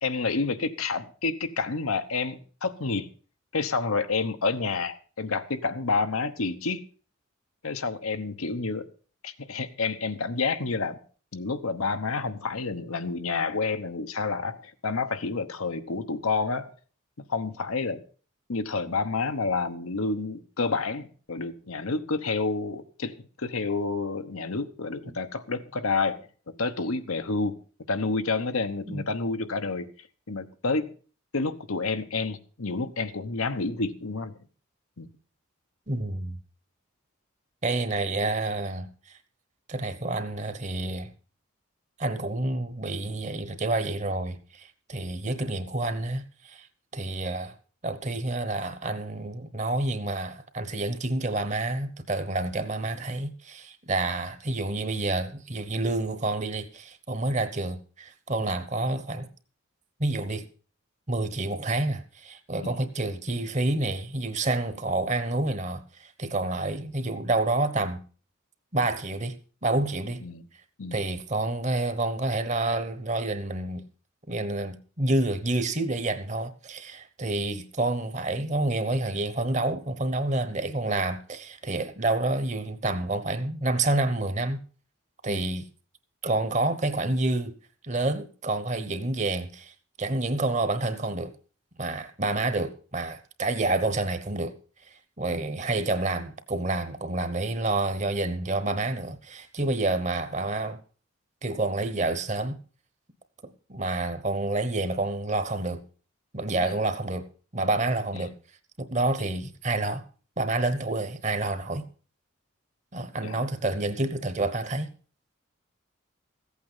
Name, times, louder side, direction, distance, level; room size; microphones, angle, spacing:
voice 1, 0.0-3.1 3.5-6.8 7.6-8.8 9.2-11.0 11.3-16.7 17.3-18.0 18.5-27.5 27.9-30.9 31.3-34.3 35.0-35.1 62.6-62.8 70.2-70.4 70.8-71.0 85.3-85.5 106.6-106.7 108.1-108.3 113.2-113.4, left 4 dB, 90° left, 1.0 m, -29 dB
voice 2, 35.9-36.4 37.6-39.2 39.7-41.1 42.0-46.7 46.9-47.6 47.8-59.3 60.0-60.4 61.1-68.0 68.7-70.2 70.9-73.8 74.3-84.6 85.2-85.6 86.2-87.5 87.8-91.3 91.8-94.5 94.8-100.8 101.4-102.6 103.4-105.8 106.3-107.2 107.5-108.3 108.8-110.0 110.4-111.8 112.9-114.9, right 2 dB, 35° right, 1.0 m, -28 dB
15.0 x 8.5 x 5.5 m
head